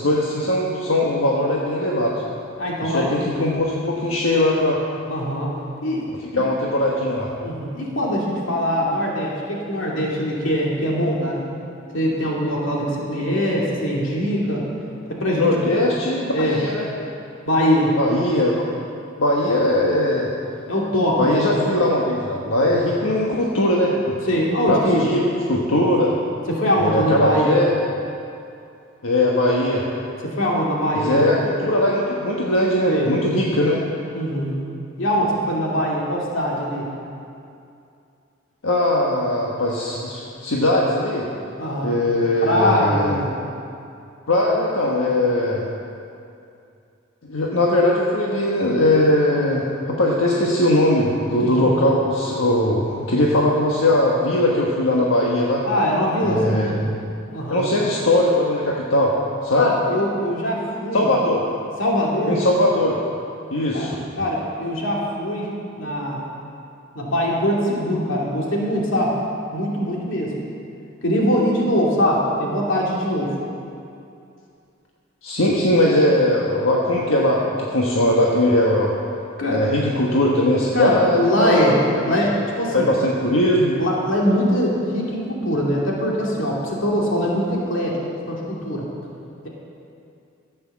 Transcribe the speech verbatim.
coisas assim são, são, o valor é bem elevado. Ah, então só tem que ir com o bolso um pouquinho cheio lá pra, uhum. e, pra ficar uma temporadinha lá. Uhum. E quando a gente fala Nordeste, o que, que o Nordeste ali que é, que é bom, cara? Você tem algum local que você conhece, você indica? É pra gente. Nordeste, é, Bahia. Bahia. Bahia é. É o top. Bahia já fui lá uma vez. Lá é rico em cultura, né? Sim. Pratos, cultura. Você foi aonde? É, na Bahia? É, Bahia. Você foi aonde na Bahia? Mas é, a cultura lá é muito, muito grande, né? Muito rica, né? Uhum. E aonde você foi na Bahia? Qual cidade ali? Ah, as cidades ali? Ah, é... Praia. Praia, então, é... Na verdade eu fui ali, é... rapaz, eu até esqueci o nome do, do local. Eu queria falar com você a vila que eu fui lá na Bahia. Lá. Ah, é uma vila? É... Uhum. É um centro histórico da capital, sabe? Ah, eu, eu já fui... Salvador. Salvador? Em Salvador, isso. Cara, eu já fui na, na Bahia Porto Seguro, cara. Gostei muito, sabe? Muito, muito mesmo. Queria ir de novo, sabe? Tenho vontade de novo. Sim, sim, mas é, como que ela que funciona? Ela tem é, é, rica em cultura também, esse cara. Cara, lá é, lá é, tipo assim, é bastante turismo. Lá, lá é muito rica em cultura, né? Até porque assim, ó, pra você ter uma noção, lá é muito eclético, questão de cultura.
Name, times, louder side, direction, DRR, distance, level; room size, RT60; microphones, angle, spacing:
voice 1, 0.0-2.2 2.8-4.8 6.4-7.3 15.3-16.8 18.0-18.6 19.2-20.3 21.2-24.1 24.7-25.2 25.5-26.1 26.8-27.9 29.0-29.9 30.9-33.8 38.6-41.3 41.8-43.2 44.3-45.6 47.3-55.6 56.2-57.0 57.5-59.1 59.4-59.7 60.9-61.4 62.3-63.0 63.5-64.0 75.2-78.9 79.5-82.1 82.7-83.8, left 1 dB, 85° left, -3 dB, 1.4 m, -20 dB
voice 2, 2.6-3.1 5.1-5.5 5.8-6.1 7.4-11.5 11.9-14.7 15.1-15.6 16.3-16.6 17.5-17.9 20.7-21.5 24.2-25.1 26.5-27.6 30.2-31.3 32.9-33.1 34.1-34.6 35.0-36.9 41.6-41.9 42.4-43.3 51.4-51.8 55.6-56.8 57.3-57.6 59.6-61.1 61.8-62.4 63.7-63.9 64.2-65.5 65.8-66.2 66.9-69.2 69.5-70.3 71.0-73.4 79.4-79.6 80.7-81.8 82.1-82.9 83.8-88.0 88.3-88.9, equal, 65° left, -4 dB, 2.6 m, -22 dB
13.5 x 8.6 x 7.2 m, 2.5 s
head